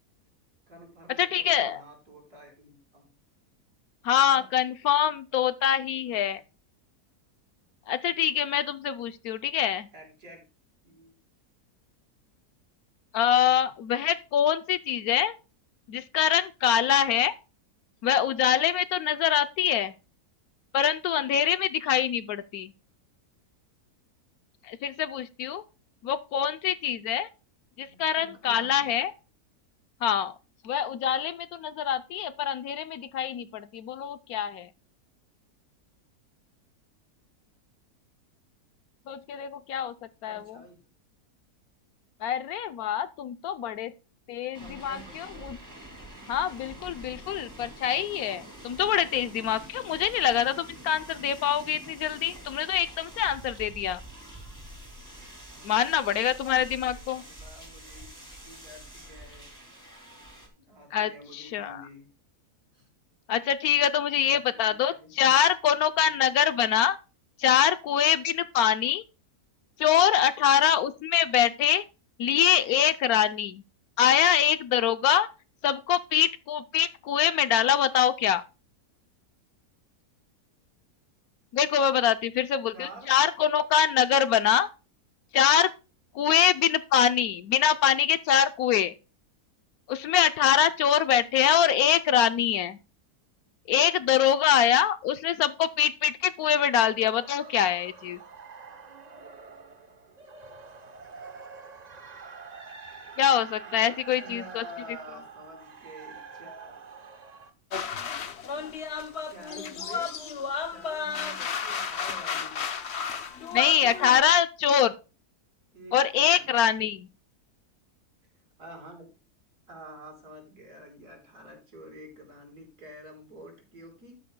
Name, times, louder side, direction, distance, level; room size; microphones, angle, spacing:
voice 1, 0.7-3.1 4.0-4.5 6.0-6.4 9.9-10.4 10.8-11.1 13.4-13.6 27.9-28.9 40.3-40.8 44.6-45.5 55.8-59.5 60.6-62.1 62.7-62.9 64.2-65.4 66.0-66.4 82.7-83.1 103.6-103.8 104.1-106.8 109.3-110.2 110.6-112.6 115.7-116.6 118.6-119.1 119.7-124.2, equal, 80° right, 4.9 m, -49 dB
voice 2, 1.2-1.8 4.0-6.4 7.9-9.9 13.1-15.3 15.9-17.3 18.0-19.9 20.7-22.7 24.7-25.6 26.0-27.3 27.8-29.1 30.0-30.4 30.6-34.7 39.1-39.9 40.2-40.6 42.2-43.9 44.3-45.6 46.3-54.0 55.6-57.2 60.9-61.8 63.3-67.0 67.4-69.0 69.8-71.8 72.2-73.6 74.0-75.3 75.6-78.4 81.5-84.7 85.3-85.7 86.1-88.9 89.9-92.8 93.7-98.2 103.2-104.6 113.5-114.9 115.9-117.1, left 9 dB, 75° left, 1.1 m, -24 dB
sound 1, 44.5-60.5, right 1 dB, 10° right, 2.5 m, -46 dB
sound 2, 96.4-107.5, right 5 dB, 40° right, 0.7 m, -47 dB
sound 3, 107.7-114.2, left 6 dB, 50° left, 1.0 m, -33 dB
12.5 x 10.5 x 2.2 m
omnidirectional pair, 1.6 m